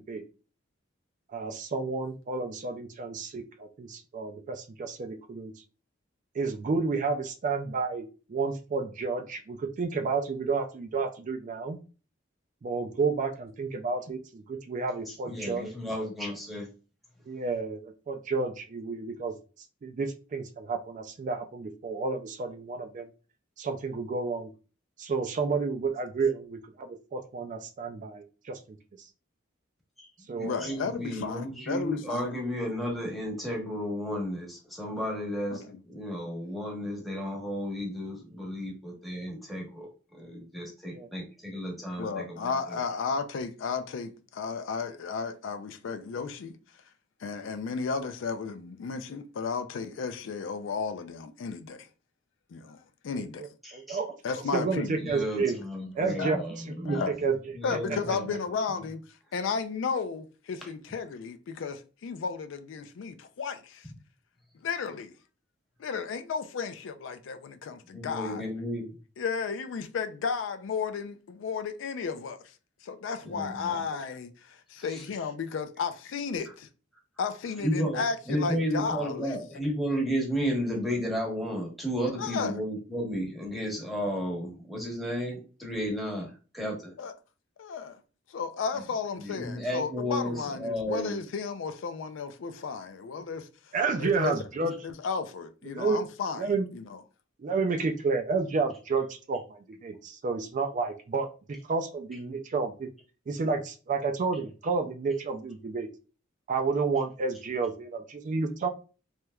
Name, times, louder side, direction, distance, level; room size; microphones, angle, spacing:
voice 1, 1.3-5.5 6.3-8.0 8.3-11.8 12.6-15.9 17.3-19.3 19.8-23.1 23.6-24.5 25.0-28.8 30.3-30.6 38.3-38.4 40.9-41.1 53.1-53.2 53.7-54.2 54.5-55.6 55.9-56.4 56.8-57.3 73.4-73.5 93.7-94.7 95.7-96.0 96.4-96.7 97.4-101.3 101.7-102.9 103.3-105.9 106.5-108.7, right 4 dB, 40° right, 0.3 m, -30 dB
voice 2, 15.1-16.7 30.0-42.4 53.6-54.0 55.0-57.0 57.5-58.2 67.9-68.9 73.2-73.7 77.6-86.9 89.2-91.2, equal, ahead, 1.0 m, -33 dB
voice 3, 30.4-32.4 35.5-35.8 42.0-46.6 47.2-51.9 52.5-53.5 54.2-55.0 56.2-56.4 56.9-57.1 57.6-63.9 64.6-65.1 65.8-68.4 69.2-72.6 72.8-76.7 77.2-79.7 82.1-82.6 87.0-87.1 87.6-88.0 88.3-93.5 94.0-94.3 94.6-97.0, left 5 dB, 70° left, 0.4 m, -34 dB
3.3 x 2.9 x 2.2 m
head